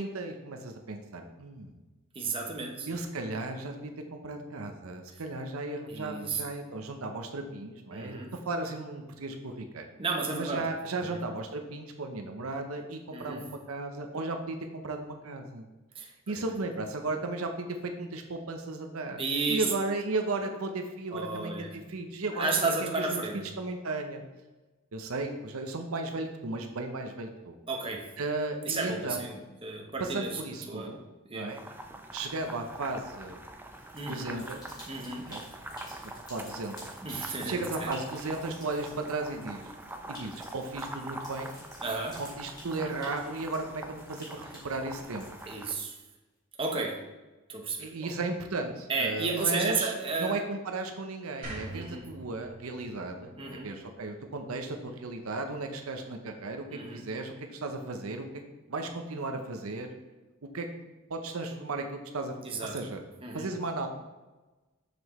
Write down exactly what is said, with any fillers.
daí começas a pensar: "Hum, eu Exatamente. se calhar já devia ter comprado casa, se calhar já ia já Isso. já juntava aos trapinhos", não é? Eu estou a Uhum. falar assim num português corriqueiro, Não, mas é mas verdade. já já juntava aos trapinhos com a minha namorada e comprava uma Uhum. casa, ou já podia ter comprado uma casa. E se eu me lembrasse agora também já podia ter feito muitas poupanças atrás. E Isso. agora e agora que vou ter filho, agora também quero ter Olha, filhos, e agora acho que também estás a quero que tocar os na meus filhos ferida. também tenham. Eu sei, eu já eu sou mais velho que tu, mas bem mais velho que tu. Ok, Ah, isso é e bom, sim. então, Eh, passando por partilhas a isso tua. tudo, não Yeah. é, chegava à fase Uhum. duzentos, Uhum. vou falar duzentos, Sim, chegas à fase sim. duzentos, tu olhas para trás e dizes e dizes: "Ou fiz tudo muito bem, ou Aham. fiz tudo errado e agora como é que eu vou fazer para recuperar esse tempo?". É isso. Ok, estou a perceber. E isso é importante, É, ah, e ou seja, essa. mas não é eh, comparares com ninguém, é veres a uhum. tua realidade, é veres, Uhum. ok, o teu contexto, a tua realidade, onde é que chegaste na carreira, o que é que Uhum. fizeste, o que é que estás a fazer, o que é que vais continuar a fazer, o que é que podes transformar aquilo que estás a, ou Exato. seja, fazeres Uhum. uma análise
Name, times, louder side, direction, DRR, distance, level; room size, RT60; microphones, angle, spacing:
voice 1, 0.0-1.7 2.9-8.2 8.5-9.9 10.3-15.7 16.3-19.2 19.5-22.7 23.0-24.2 24.9-27.6 28.2-29.3 30.0-31.0 31.3-31.6 32.1-33.4 34.1-34.6 35.3-35.4 36.3-36.9 37.5-39.6 40.1-41.5 42.2-45.3 47.8-49.9 50.2-58.3 58.7-59.9 60.4-60.7 61.1-62.3 62.6-63.0 63.3-63.9, right 2 dB, 80° right, 5 dB, 0.7 m, -35 dB
voice 2, 2.1-2.9 5.1-5.2 5.9-6.4 7.9-8.3 10.0-10.6 11.0-11.2 13.1-13.4 15.9-16.4 19.2-19.7 21.1-21.7 22.3-23.4 27.7-28.1 28.6-30.4 30.7-31.0 31.3-31.6 33.9-34.3 34.9-35.3 37.0-37.9 41.8-42.2 45.5-46.0 46.6-47.0 47.5-48.1 48.9-50.3 51.7-52.0 53.4-53.7 56.7-57.0 62.4-62.7 63.2-63.5, right 3 dB, 25° right, 0 dB, 0.9 m, -33 dB
sound 1, 31.5-45.7, right 1 dB, 10° right, 0.5 m, -44 dB
sound 2, 33.7-46.1, left 1 dB, 20° left, 2.5 m, -51 dB
sound 3, 51.4-54.6, right 2 dB, 40° right, 2.0 m, -45 dB
6.9 x 6.3 x 3.1 m, 1.1 s
head